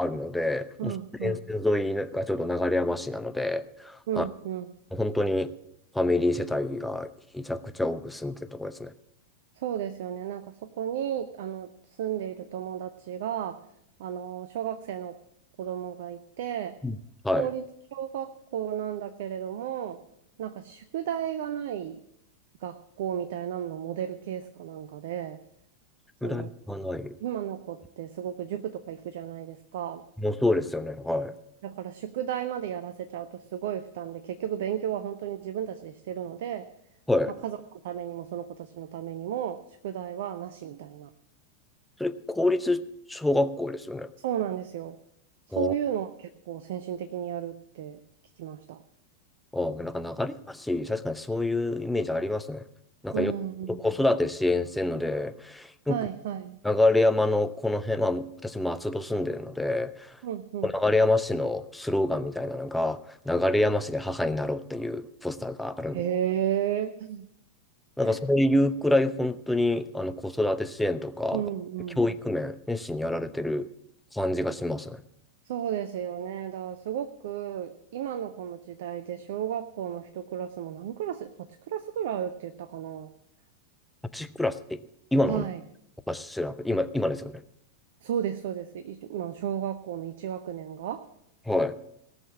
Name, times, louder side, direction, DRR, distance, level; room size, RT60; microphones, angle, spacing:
voice 1, 0.0-0.9 1.2-4.3 4.9-5.5 5.9-8.9 16.8-16.9 17.2-17.5 26.2-27.2 30.2-31.3 37.1-37.3 42.0-44.1 45.5-45.7 49.5-52.6 53.0-53.3 53.7-56.0 56.6-60.2 60.6-66.0 68.0-71.4 72.0-73.7 74.1-75.0 84.1-84.8 85.1-85.4 86.1-87.4 91.5-91.8, left 1 dB, 5° left, 10 dB, 0.7 m, -27 dB
voice 2, 0.8-1.5 4.1-4.7 9.6-13.6 14.0-15.2 15.6-16.8 17.3-17.6 17.9-20.0 20.4-22.0 22.6-25.4 26.2-26.5 27.2-30.0 31.6-36.7 37.3-37.6 37.8-41.1 44.2-45.0 45.5-48.0 48.4-48.8 53.1-53.9 55.9-56.6 60.2-60.7 65.9-67.3 68.0-68.2 71.3-72.1 75.4-83.1 85.3-85.6 88.0-91.0, right 10 dB, 55° right, 10 dB, 0.7 m, -33 dB
18.0 x 6.6 x 7.2 m, 0.77 s
figure-of-eight pair, 90°, 0 cm